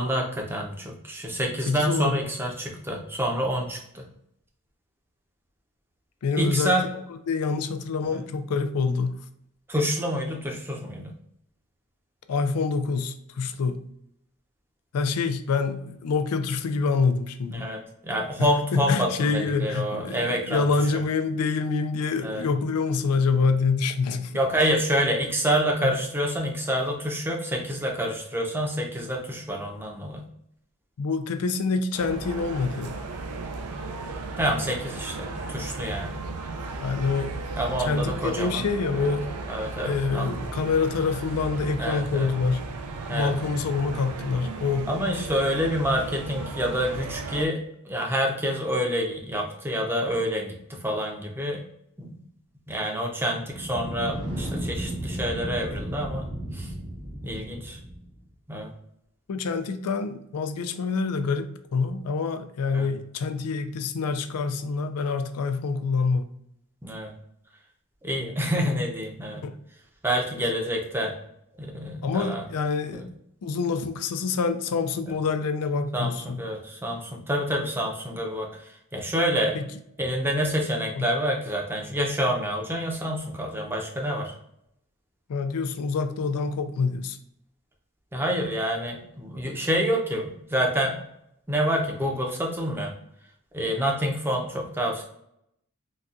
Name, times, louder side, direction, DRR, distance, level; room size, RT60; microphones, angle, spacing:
voice 1, 0.0-4.0 6.4-6.9 8.1-8.3 9.7-11.1 17.5-20.7 22.2-22.4 24.3-30.2 34.4-36.2 37.6-38.6 39.0-39.1 39.5-40.4 41.8-42.3 43.1-43.3 44.9-51.6 52.0-52.1 52.7-56.3 56.5-56.7 57.2-57.8 58.5-58.7 62.7-62.9 66.8-67.1 68.0-69.4 70.0-71.1 71.6-72.4 72.9-73.0 75.1-75.2 75.9-79.6 80.0-84.3 88.1-91.0 91.5-92.9 93.5-95.0, equal, 10° right, 0 dB, 0.6 m, -27 dB
voice 2, 1.7-2.2 6.2-6.8 7.3-9.2 12.3-13.9 14.9-17.7 18.4-24.4 25.8-26.0 31.0-33.0 36.8-37.3 37.8-39.3 39.8-42.7 43.1-44.9 59.3-66.3 69.4-69.5 72.0-73.0 73.4-76.4 79.5-79.7 81.0-81.1 85.3-87.2, left 4 dB, 80° left, 9 dB, 0.4 m, -26 dB
sound 1, 31.9-47.5, right 3 dB, 80° right, 0.4 m, -35 dB
sound 2, 53.3-58.2, right 1 dB, 65° right, 1.1 m, -34 dB
4.0 x 2.3 x 2.4 m, 0.76 s
head